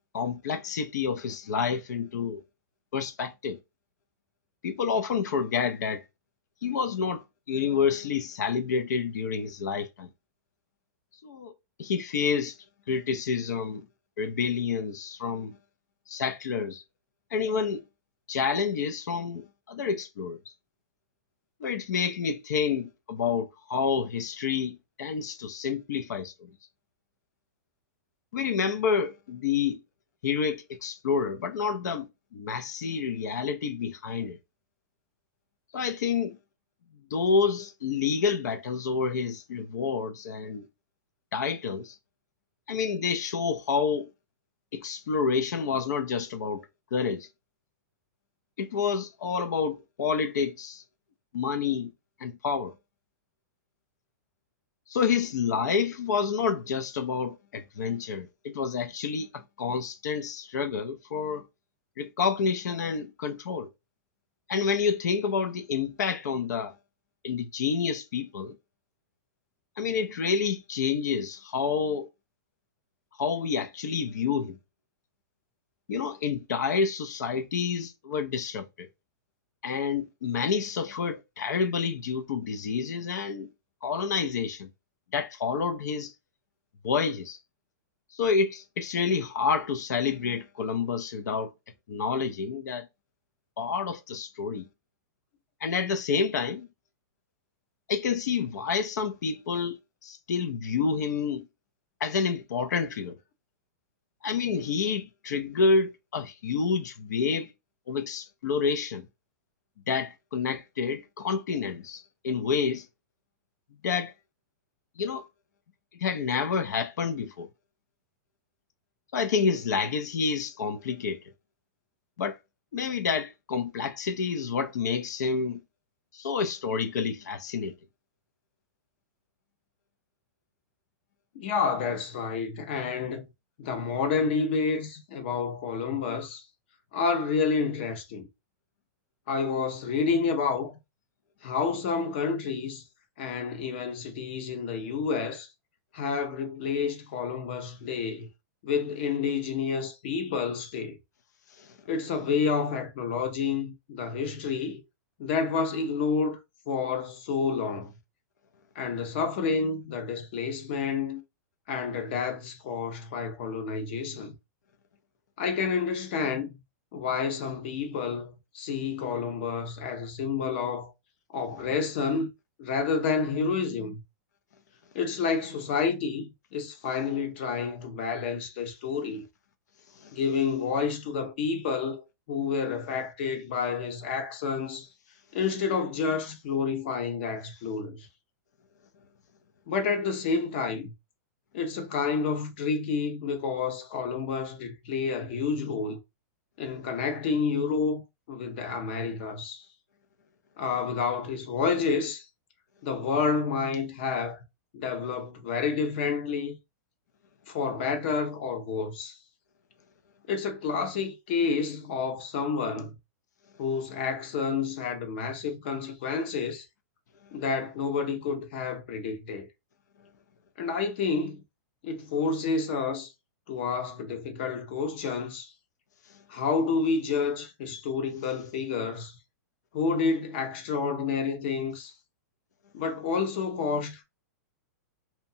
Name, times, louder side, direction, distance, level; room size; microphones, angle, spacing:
voice 1, 0.1-2.4 2.9-3.6 4.6-6.0 6.6-10.1 11.2-11.5 11.8-12.6 12.9-13.9 14.2-15.6 16.1-16.8 17.3-17.8 18.3-20.4 21.6-26.5 28.3-29.8 30.2-34.4 35.7-36.4 37.1-40.7 41.3-42.0 42.7-44.1 44.7-46.7 46.9-47.3 48.6-50.8 51.3-51.9 52.2-52.7 54.9-61.4 62.0-63.7 64.5-66.7 67.2-68.5 69.8-72.1 73.2-74.6 75.9-78.9 79.6-83.5 83.8-84.7 85.1-86.1 86.8-87.4 88.1-91.5 91.9-92.9 93.6-94.7 95.6-96.7 97.9-99.8 100.0-101.5 102.0-103.2 104.2-107.5 107.9-109.1 109.9-112.9 113.8-114.1 115.0-115.3 115.9-117.5 119.1-121.2 122.2-122.4 122.7-125.6 126.1-127.7 151.6-151.7 180.0-180.1, left 6 dB, 85° left, 0.5 m, -28 dB
voice 2, 131.3-133.3 133.6-136.5 136.9-138.3 139.3-140.8 141.4-142.8 143.2-145.5 145.9-148.3 148.6-151.0 151.9-154.8 155.2-156.4 156.7-157.9 158.8-161.2 161.7-164.3 165.4-166.5 166.9-170.9 171.3-172.3 172.6-174.0 174.9-179.2 180.1-184.9 185.3-188.1 189.7-190.9 191.5-196.0 196.6-198.0 198.3-199.7 200.6-202.3 202.8-204.4 204.7-206.6 207.5-209.2 210.3-212.9 213.6-216.7 217.3-219.5 220.6-221.4 221.8-223.1 223.5-225.5 226.3-229.2 229.7-231.9 232.7-234.0, left 5 dB, 40° left, 0.5 m, -29 dB
2.7 x 2.2 x 2.6 m
supercardioid pair, 175°, 9 cm